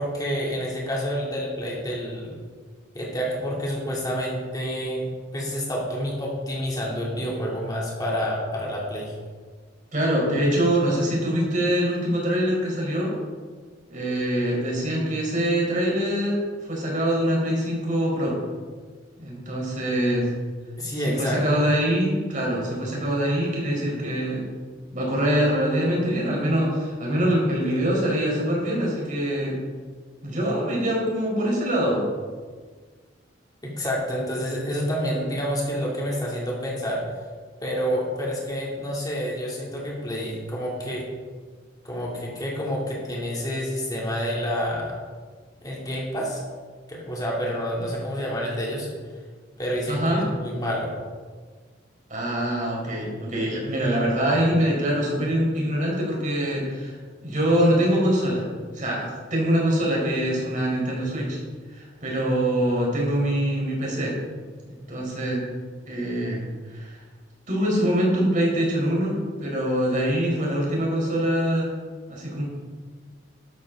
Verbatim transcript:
Porque en ese caso del, del Play, del G T A, que porque supuestamente pues se está optimi- optimizando el videojuego más para, para la Play. Claro, de hecho, no sé si tuviste el último tráiler que salió. Eh, decían que ese tráiler fue sacado de una Play cinco Pro. Entonces, Sí, si fue sacado de exacto. ahí, claro, si fue sacado de ahí, quiere decir que va a correr relativamente bien. Al menos, al menos el, el video se veía súper bien, así que yo me iría como por ese lado. Exacto, entonces eso también digamos que es lo que me está haciendo pensar, pero, pero es que no sé, yo siento que Play como que, como que, que como que tiene ese sistema de la, el Game Pass, que, o sea, pero no, no sé cómo se llama el de ellos, pero dicen que es Ajá. muy malo. Ah, ok, ok. Mira, la verdad ahí me declaro súper in- ignorante porque yo no tengo consola. O sea, tengo una consola que es una Nintendo Switch, pero tengo mi, mi P C. Entonces, eh, tuve en su momento un PlayStation uno, pero de ahí fue la última consola, así como...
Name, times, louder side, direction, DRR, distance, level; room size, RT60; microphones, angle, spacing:
voice 1, 0.0-2.3 2.9-5.0 5.3-9.1 20.8-21.6 33.6-37.0 37.6-41.0 41.8-45.0 45.6-46.4 46.9-48.9 49.6-50.9, equal, 20° left, -4 dB, 2.8 m, -28 dB
voice 2, 9.9-13.2 13.9-18.4 19.2-20.3 21.0-24.5 24.9-29.6 30.2-32.0 49.9-50.3 52.1-56.9 57.2-58.4 58.7-61.4 61.7-64.1 64.6-65.4 65.9-67.0 67.5-71.7 72.1-72.4, equal, 45° right, -3 dB, 4.3 m, -24 dB
13.0 x 12.5 x 3.8 m, 1.5 s
head